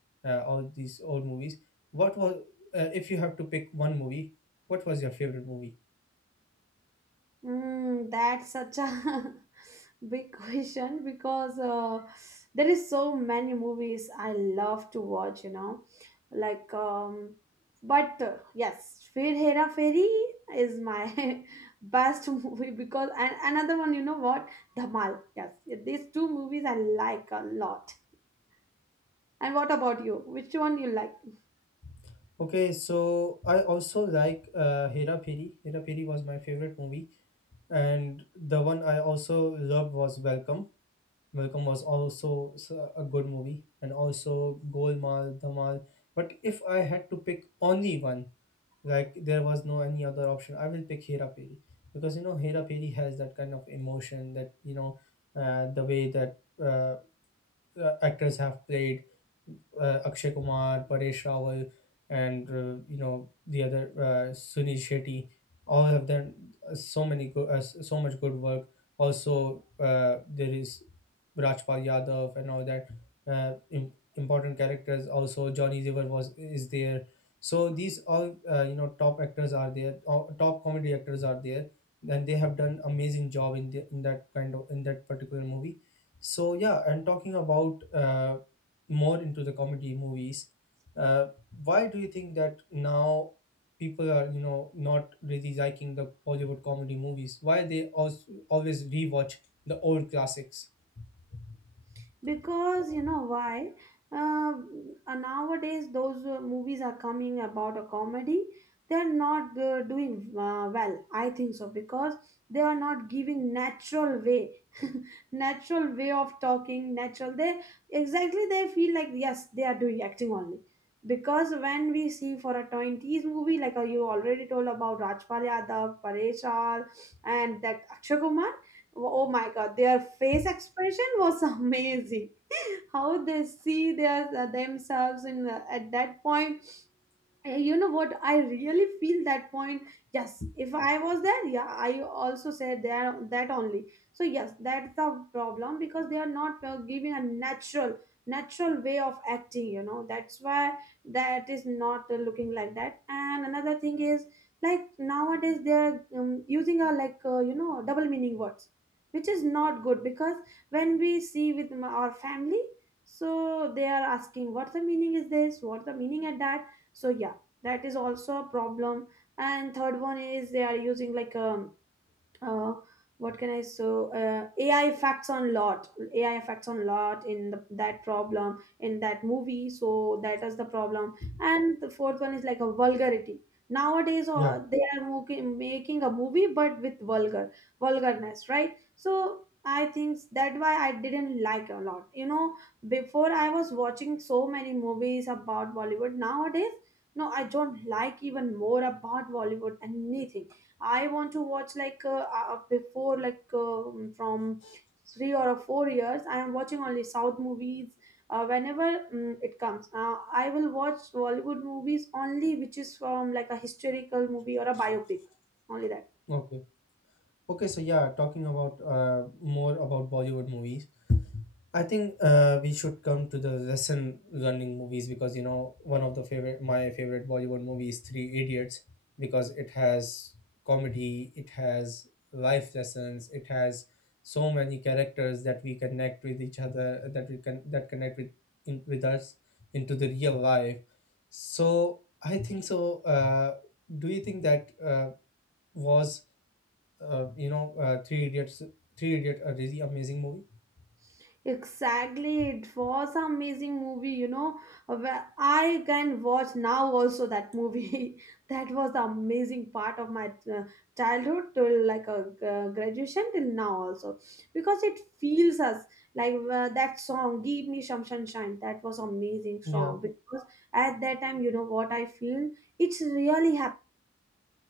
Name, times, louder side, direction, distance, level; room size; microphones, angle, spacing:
voice 1, 0.2-1.5 1.9-4.2 4.7-5.7 32.4-37.0 37.7-40.6 41.3-45.8 46.2-47.4 47.6-48.2 48.8-51.5 51.9-54.9 55.3-56.3 56.6-57.0 57.8-59.0 59.5-61.7 62.1-65.2 65.7-68.6 69.0-70.8 71.3-73.0 73.3-73.9 74.2-77.0 77.4-81.6 82.0-85.7 86.2-88.4 88.9-90.4 90.9-93.3 93.8-99.3 99.7-100.6 184.4-184.5 204.6-204.7 216.3-216.6 217.5-220.8 221.1-221.4 221.7-228.8 229.2-230.3 230.7-232.0 232.3-233.8 234.2-238.3 238.7-239.3 239.7-240.8 241.3-241.9 242.2-243.6 243.9-245.1 245.7-246.2 247.0-248.7 249.0-250.4 269.6-269.9, left 2 dB, 75° left, 0.8 m, -29 dB
voice 2, 7.4-17.3 17.8-18.8 19.2-27.8 29.4-31.4 102.2-108.5 108.9-112.2 112.5-120.6 121.0-128.6 129.0-136.8 137.4-143.9 144.2-148.0 148.3-154.3 154.6-158.5 159.1-162.7 163.1-167.4 167.6-169.1 169.4-171.7 172.4-172.8 173.2-183.4 183.7-196.8 197.2-200.5 200.8-204.6 205.1-207.9 208.3-215.2 215.7-216.0 251.5-265.8 266.1-270.5 270.7-272.5 272.8-273.7, right 2 dB, 15° right, 0.3 m, -30 dB
4.4 x 2.4 x 3.1 m
head